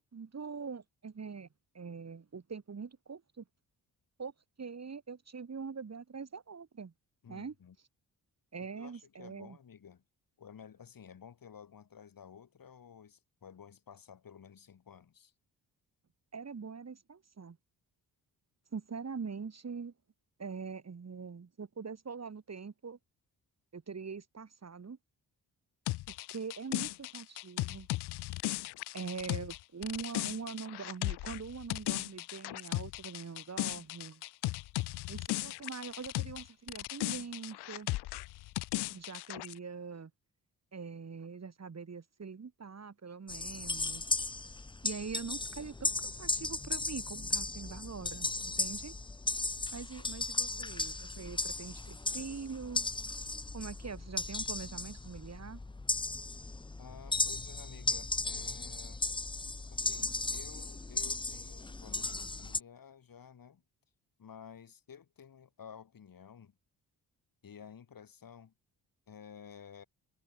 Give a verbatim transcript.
Muito, é, é, o tempo muito curto, porque eu tive uma bebê atrás da outra, né? Uhum. E tu É, acha que é bom, é, amiga? Ou é melhor, assim, é bom ter logo uma atrás da outra ou, es- ou é bom espaçar pelo menos cinco anos? era bom era espaçar. Sinceramente, é, é, se eu pudesse voltar no tempo, eu teria espaçado, porque é muito cansativo. É, uma, uma não dorme, quando uma não dorme bem, a outra também não dorme. E se fosse maior, eu já teria uma certa independência, já teria, é, já saberia se limpar, pelo menos. E aí eu não ficaria tão cansativo para mim como tá sendo agora, entende? Mas e, mas e você? Você pretende ter filhos? Como é que é? Você já tem um planejamento familiar? Ah, pois é, amiga. É, assim, eu, eu tenho um planejamento familiar já, né? Mas eu tenho a opinião e a impressão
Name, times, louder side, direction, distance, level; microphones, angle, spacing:
voice 1, 0.1-1.5 1.7-3.4 4.2-4.3 4.6-6.9 7.3-7.5 8.5-9.6 16.3-17.6 18.7-19.9 20.4-23.0 23.7-25.0 26.3-27.9 28.9-34.2 35.1-37.9 38.9-40.1 40.7-44.0 44.8-48.9 49.7-53.1 53.5-55.6, right 5 dB, 40° right, 3.9 m, -43 dB
voice 2, 7.2-7.8 8.6-10.0 10.4-15.3 50.4-50.8 56.8-59.0 59.7-63.6 64.2-66.6 67.4-68.5 69.1-69.8, left 7 dB, 60° left, 6.6 m, -53 dB
sound 1, 25.9-36.4 36.7-39.5, left 18 dB, 80° left, 0.6 m, -36 dB
sound 2, 43.3-62.6, left 3 dB, 10° left, 0.7 m, -36 dB
cardioid pair, 65°, 39 cm